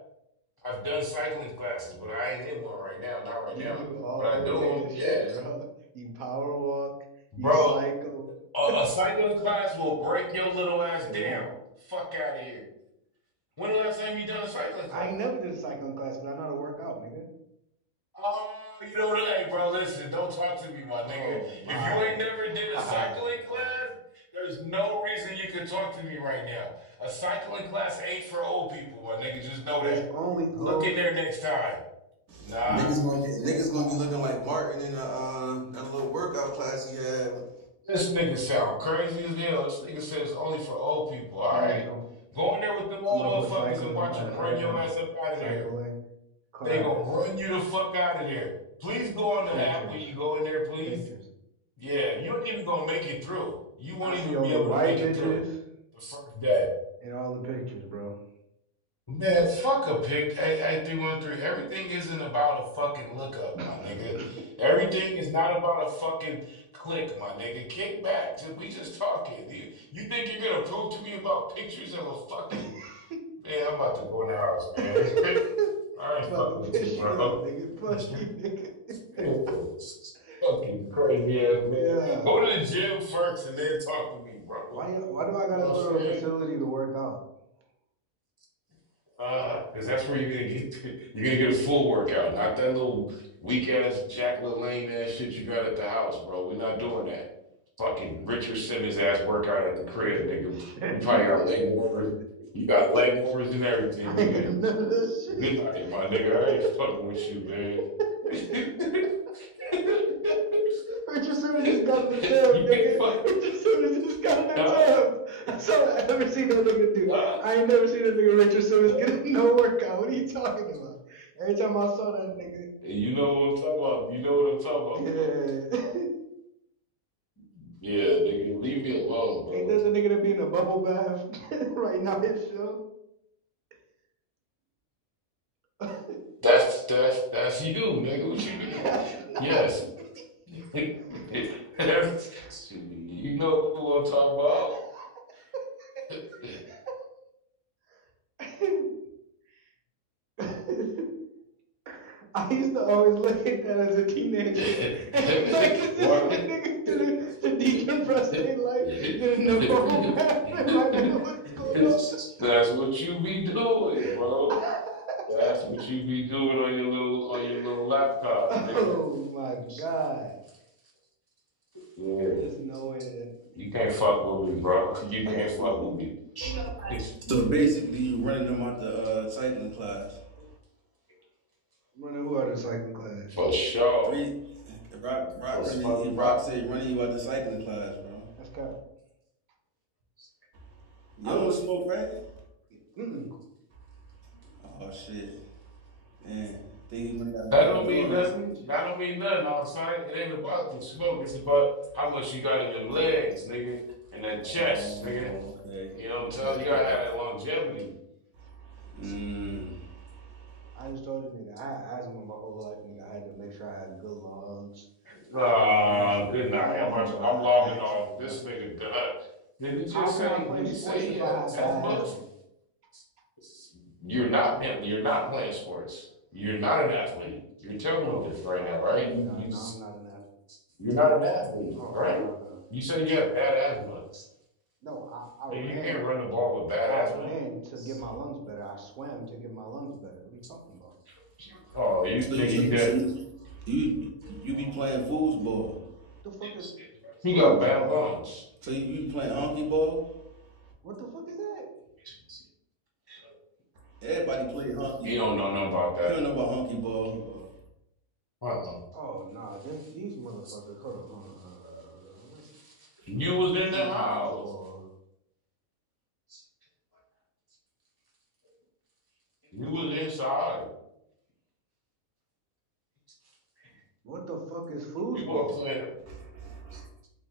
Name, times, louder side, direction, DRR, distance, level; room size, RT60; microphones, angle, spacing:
voice 1, 0.6-3.8 4.2-5.4 7.3-7.8 8.5-11.5 11.9-12.6 13.6-15.1 18.1-23.9 24.3-30.0 30.6-31.8 32.4-32.9 33.2-33.9 37.8-41.8 42.3-45.6 46.6-48.5 48.8-51.0 51.8-55.4 55.9-56.7 59.1-72.6 73.4-75.3 76.0-77.3 77.8-78.2 79.2-80.1 80.4-81.9 82.2-84.8 85.5-86.2 89.2-97.3 97.8-100.6 100.9-102.1 102.5-104.4 105.4-107.8 108.3-109.1 109.6-111.0 111.6-111.7 112.2-113.1 114.5-114.8 117.0-117.4 118.9-119.0 122.8-125.3 127.5-129.7 136.4-138.9 139.4-139.8 140.5-144.8 146.1-146.6 154.5-155.7 156.0-156.4 156.9-157.0 159.0-159.1 159.5-160.1 160.7-160.8 161.6-162.1 162.4-164.6 165.3-168.9 169.7-169.8 172.0-172.5 173.6-176.1 176.4-176.5 176.9-177.6 183.4-184.1 185.5-186.4 190.2-190.3 197.5-201.7 201.9-203.8 204.1-205.3 205.9-207.9 209.0-209.1 215.1-219.1 219.6-222.0 222.9-223.0 223.4-223.7 224.0-226.1 226.3-229.7 230.8-232.2 232.7-234.2 235.5-237.3 237.8-238.0 241.4-242.9 246.4-246.9 247.2-248.4 252.0-252.4 253.1-253.2 255.0-256.2 258.4-258.8 260.5-260.6 261.6-261.8 262.5-262.7 263.1-264.4 266.3-266.4 269.5-270.7 275.1-275.9 276.7-276.8, equal, 35° left, -4 dB, 0.4 m, -28 dB
voice 2, 3.5-5.6 5.9-6.9 7.4-8.3 11.0-11.4 14.9-17.3 21.0-22.1 22.4-23.8 29.8-30.9 41.5-42.0 43.1-44.8 45.4-45.9 46.5-47.0 49.5-50.0 50.8-51.2 54.0-55.6 57.0-58.1 63.5-64.3 72.5-73.2 74.8-75.7 76.2-79.0 80.2-80.4 81.7-82.3 84.7-87.2 99.9-101.4 104.0-105.5 105.8-106.5 107.1-107.5 108.0-108.1 110.3-110.4 111.1-122.7 124.9-126.2 129.5-132.8 135.8-136.2 138.3-139.8 140.6-140.7 141.4-141.5 144.5-145.1 145.5-145.9 146.5-147.0 147.9-148.0 148.4-148.9 150.4-151.1 151.9-162.0 164.0-165.5 167.3-167.8 168.5-170.4 172.3-173.3 175.3-175.9 181.9-183.4 188.4-188.7 191.2-191.6 193.0-193.3 210.7-214.9 215.3-216.1 216.6-218.3 219.9-222.2 228.0-230.2 231.7-232.6 234.8-235.9 236.9-240.9 246.2-246.7 247.3-248.0 250.8-251.7 257.1-257.4 258.9-262.4 263.7-264.9 274.0-275.6, right 4 dB, 85° right, 2 dB, 1.2 m, -29 dB
voice 3, 32.3-37.4 176.4-177.0 177.3-180.2 184.0-184.3 184.6-188.3 191.2-192.3 194.6-195.5 196.2-196.6 196.9-198.2 204.4-207.0 208.4-210.9 242.2-243.1 243.4-245.8 248.6-250.0 254.0-255.3 256.1-257.2 276.1-276.9, right 2 dB, 55° right, 1 dB, 1.0 m, -31 dB
3.3 x 2.2 x 4.2 m, 0.78 s
omnidirectional pair, 1.5 m